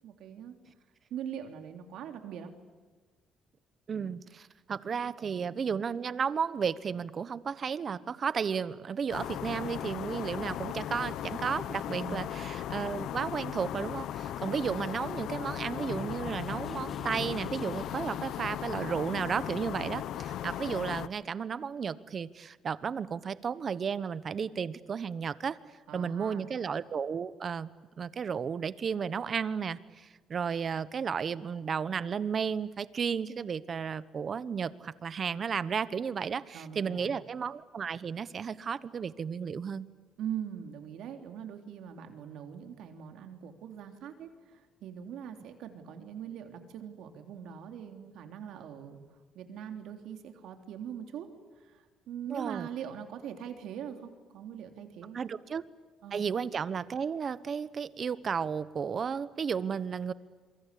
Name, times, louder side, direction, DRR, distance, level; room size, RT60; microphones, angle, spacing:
voice 1, 0.0-0.6 1.1-2.5 12.0-12.3 25.9-26.5 36.5-37.2 40.2-51.3 51.5-55.2 56.0-56.3, right 9 dB, 80° right, 5 dB, 3.4 m, -42 dB
voice 2, 3.9-25.6 25.9-27.7 28.0-39.9 52.3-52.7 55.1-55.6 56.1-60.1, right 6 dB, 45° right, 16 dB, 1.1 m, -33 dB
sound 1, 9.1-21.1, left 11 dB, 75° left, 0.9 m, -37 dB
sound 2, 15.9-18.5, left 3 dB, 35° left, 3.1 m, -47 dB
27.5 x 24.0 x 8.5 m, 1.3 s
cardioid pair, 95°, 0 cm